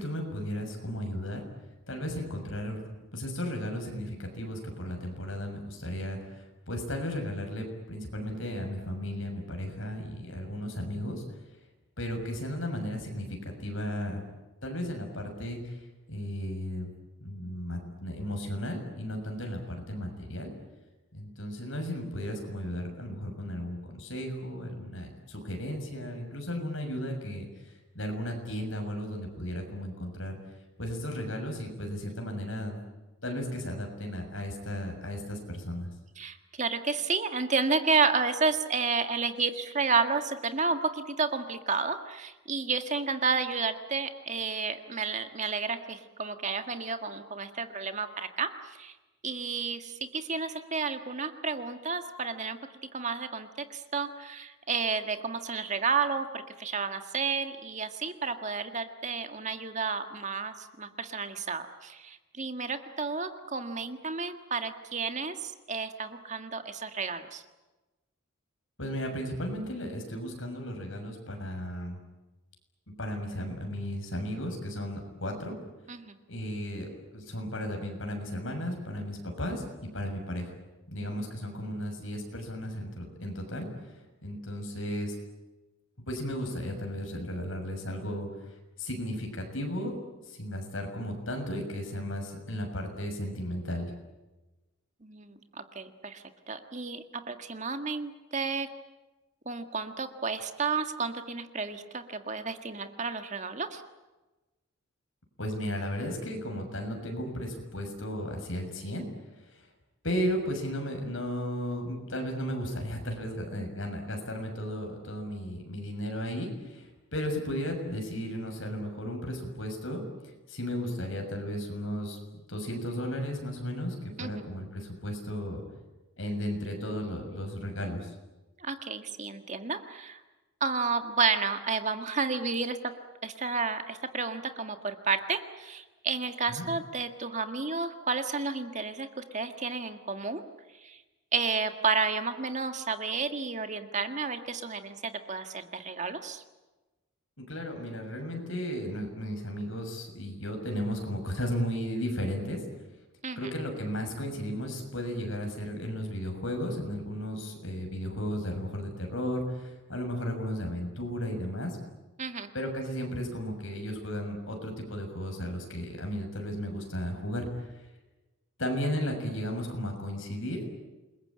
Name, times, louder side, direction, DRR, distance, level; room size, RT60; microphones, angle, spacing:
voice 1, 0.0-1.4 1.9-2.8 3.1-11.2 12.0-14.2 14.6-15.8 16.1-16.9 17.2-20.5 21.1-27.5 27.9-30.4 30.8-32.8 33.2-35.9 68.8-72.0 73.0-75.5 76.3-79.6 79.9-80.5 80.9-83.9 84.2-85.1 86.1-88.3 88.8-89.9 90.3-93.9 105.4-109.1 109.5-109.6 110.0-120.0 120.5-122.2 122.5-125.6 126.2-128.1 136.5-136.7 147.4-152.6 153.4-161.8 162.5-167.7 168.6-170.8, equal, 75° left, 3 dB, 6.7 m, -35 dB
voice 2, 36.2-48.9 49.2-52.6 52.9-67.4 75.9-76.1 95.0-98.7 99.4-103.8 124.2-124.5 128.6-130.2 130.6-132.8 133.2-140.4 140.8-141.0 141.3-146.4 153.2-153.5 162.2-162.5, right 4 dB, 35° right, 7 dB, 1.7 m, -31 dB
28.5 x 21.5 x 8.8 m, 1.1 s
head